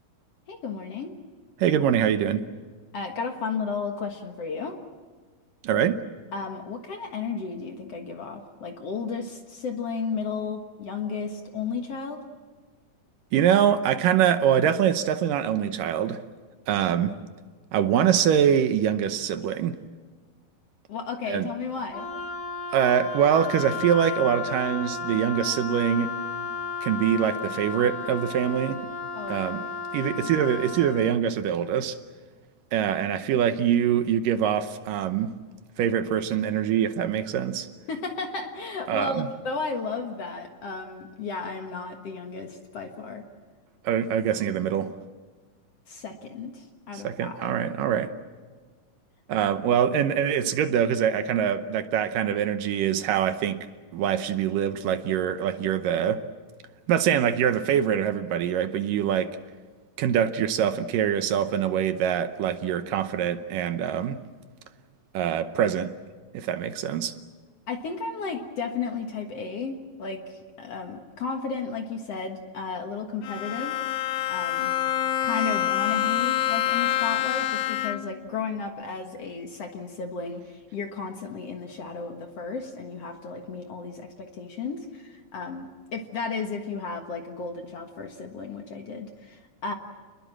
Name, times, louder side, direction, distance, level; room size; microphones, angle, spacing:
voice 1, 0.5-1.2 2.9-4.8 6.3-12.2 20.9-22.1 29.1-29.4 30.0-30.1 37.9-43.2 45.9-47.6 67.7-73.8 74.3-74.7 75.2-89.7, left 4 dB, 55° left, 2.1 m, -33 dB
voice 2, 1.6-2.5 5.6-6.0 13.3-16.2 16.7-17.2 17.7-19.8 21.3-21.5 22.7-26.2 26.8-28.8 29.3-29.6 29.9-32.0 32.7-35.3 35.8-37.7 38.9-39.3 43.8-44.9 47.0-48.1 49.3-53.7 53.9-56.2 56.9-59.4 60.0-64.2 65.1-65.9 66.3-67.1, right 9 dB, 75° right, 2.4 m, -24 dB
Wind instrument woodwind instrument, 21.9-31.0, left 5 dB, 15° right, 2.9 m, -34 dB
Bowed string instrument, 73.2-78.3, left 12 dB, 80° left, 2.7 m, -26 dB
29.5 x 21.0 x 7.5 m
omnidirectional pair, 4.2 m